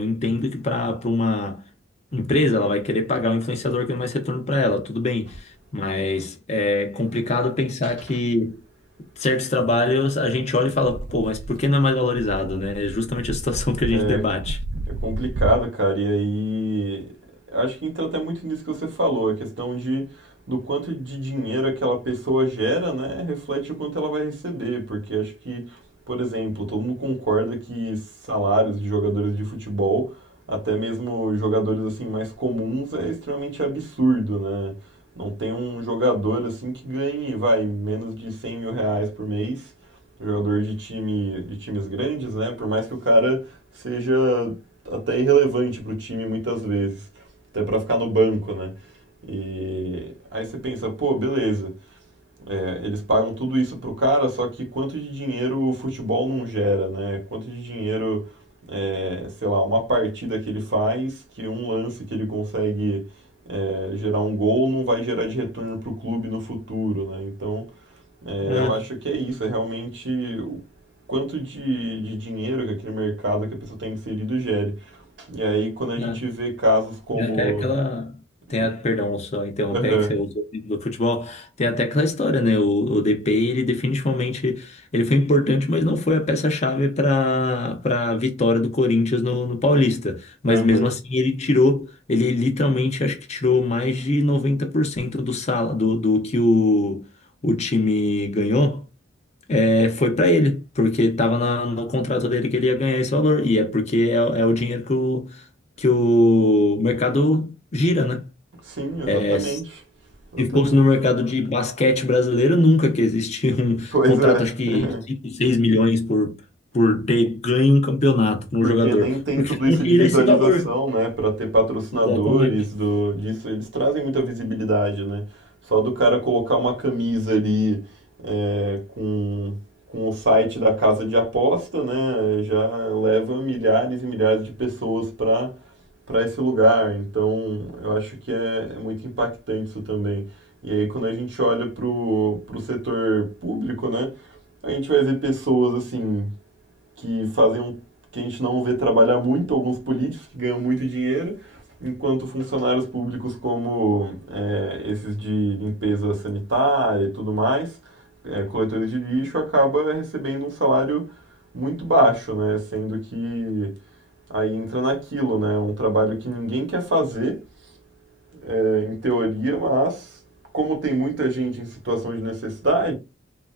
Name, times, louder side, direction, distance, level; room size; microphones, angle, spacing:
voice 1, 0.0-1.6 2.1-5.4 5.7-8.6 9.2-14.6 68.5-68.8 76.0-76.2 77.1-78.1 78.5-80.3 80.5-97.0 97.4-98.8 99.5-105.4 105.8-108.3 109.1-109.6 110.4-114.9 115.2-116.4 116.7-119.1 119.4-120.7 122.0-122.5, left 2 dB, 35° left, 0.5 m, -21 dB
sound 1, 10.7-15.7, right 2 dB, 45° right, 0.3 m, -31 dB
voice 2, 14.9-17.1 17.5-25.8 26.1-30.2 30.5-34.8 35.2-39.7 40.2-43.5 43.7-44.5 44.8-47.2 47.5-48.7 49.2-51.7 52.4-58.3 58.7-63.1 63.5-67.7 68.2-70.6 71.1-74.8 75.2-77.6 79.7-80.1 90.5-90.9 108.6-109.6 110.3-110.8 113.9-115.0 118.6-125.3 125.6-127.9 128.2-129.6 129.9-135.6 136.1-140.2 140.6-144.3 144.6-146.3 147.0-147.7 148.1-157.8 158.2-161.1 161.5-163.7 164.3-167.4 168.4-170.2 170.5-172.9, right 1 dB, 70° right, 0.9 m, -24 dB
3.1 x 2.4 x 2.3 m
head